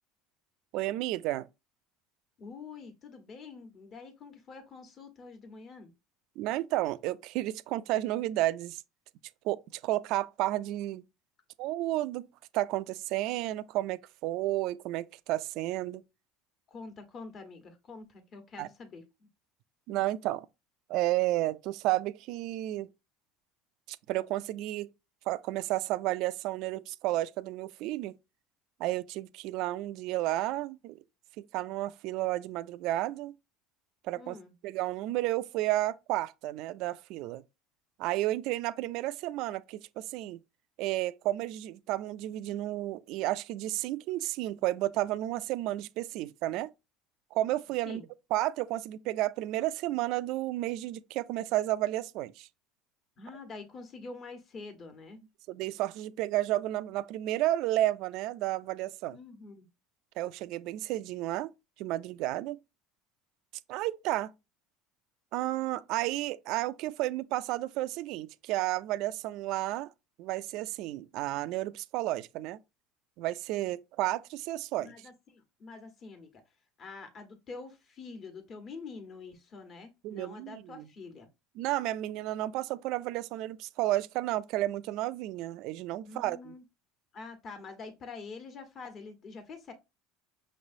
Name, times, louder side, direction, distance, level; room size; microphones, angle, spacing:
voice 1, 0.7-1.5 6.4-8.8 9.4-11.0 11.6-12.3 12.5-16.0 18.6-18.7 19.9-20.5 20.9-22.9 23.9-24.9 25.3-28.1 28.8-31.0 31.4-33.3 34.0-34.4 34.6-37.4 38.0-40.4 40.8-46.7 47.3-48.0 48.3-52.5 55.5-59.2 60.2-61.5 61.8-62.6 63.7-64.3 65.3-69.9 70.2-72.6 73.2-75.1 80.0-80.9 81.6-86.5, right 16 dB, 65° right, 0.3 m, -32 dB
voice 2, 2.4-5.9 16.7-19.3 34.1-34.5 47.8-48.1 53.2-55.2 59.1-59.7 74.8-76.4 76.8-81.3 86.0-86.6 87.1-89.7, left 4 dB, 40° left, 1.3 m, -46 dB
5.8 x 3.1 x 2.7 m
supercardioid pair, 110°, 0 cm